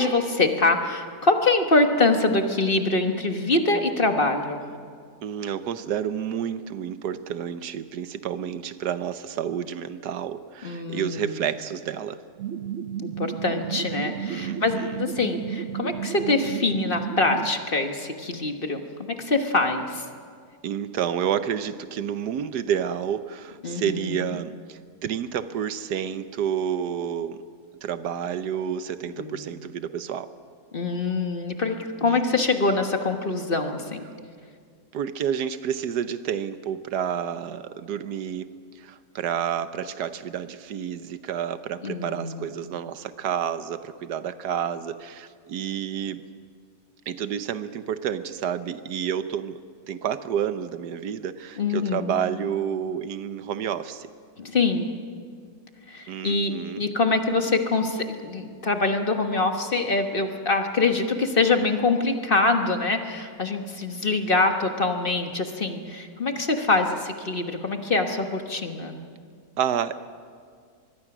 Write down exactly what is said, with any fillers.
de você, tá? Qual que é a importância do equilíbrio entre vida e trabalho? Hum, eu considero muito importante, principalmente para a nossa saúde mental e os Hum, reflexos dela. importante, né? Mas assim, como é que você define na prática esse equilíbrio? Como é que você faz? Então, eu acredito que no mundo ideal Uhum. seria trinta por cento trabalho, setenta por cento vida pessoal. Hum, e por que como é que você chegou nessa conclusão, assim? Porque a gente precisa de tempo para dormir, para praticar atividade física, para preparar as Hum, coisas na nossa casa, para cuidar da casa. E E tudo isso é muito importante, sabe. E eu tô no tem quatro anos da minha vida que eu uhum. trabalho em home office. Sim. E e Uhum. como é que você conse trabalhando home office, eh, eu acredito que seja bem complicado, né, a gente se desligar totalmente, assim. Como é que você faz esse equilíbrio? Como é que é a sua rotina? Ah,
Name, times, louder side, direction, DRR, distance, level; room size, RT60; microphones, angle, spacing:
voice 1, 0.0-4.6 10.6-11.3 13.0-20.0 23.6-24.4 29.2-29.5 30.7-34.0 41.8-42.4 51.6-52.1 54.4-54.9 55.9-69.0, left 3 dB, 35° left, 5 dB, 1.5 m, -24 dB
voice 2, 5.2-12.2 14.3-15.0 20.6-27.4 27.8-30.3 32.0-32.5 34.9-38.5 38.8-46.2 47.1-49.6 49.9-54.1 56.1-56.8 69.6-70.0, right 8 dB, 85° right, 12 dB, 1.4 m, -30 dB
sound 1, 12.4-17.5, right 8 dB, 60° right, 0.8 m, -32 dB
24.5 x 21.5 x 6.1 m, 2.1 s
omnidirectional pair, 1.7 m